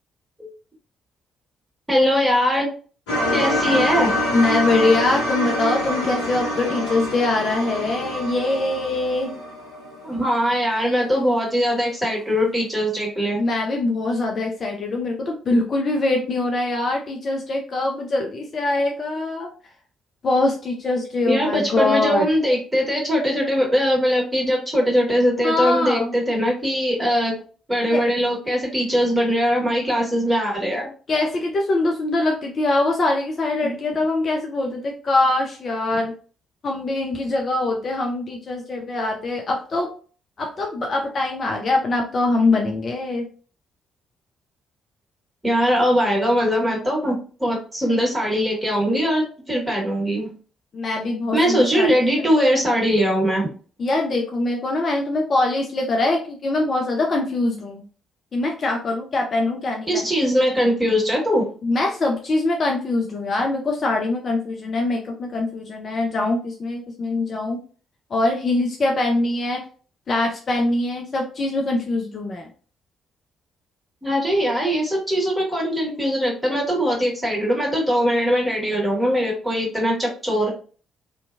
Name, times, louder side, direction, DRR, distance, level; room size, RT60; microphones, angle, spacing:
voice 1, 1.9-2.7 3.3-4.1 10.0-13.4 21.3-27.4 27.7-30.9 45.4-50.3 51.3-53.5 59.9-61.5 74.0-80.5, equal, 10° right, -3 dB, 1.5 m, -21 dB
sound 1, 3.1-10.3, equal, 70° left, 0.8 m, -25 dB
voice 2, 4.3-9.3 13.4-19.5 20.2-22.3 25.4-26.1 27.9-28.0 31.1-36.1 36.6-39.9 40.4-43.3 50.7-52.0 53.8-57.8 58.3-60.1 61.6-67.6 68.1-69.6 70.1-72.5, left 2 dB, 40° left, 1 dB, 0.4 m, -23 dB
2.7 x 2.2 x 2.5 m, 0.39 s
figure-of-eight pair, 45°, 0 cm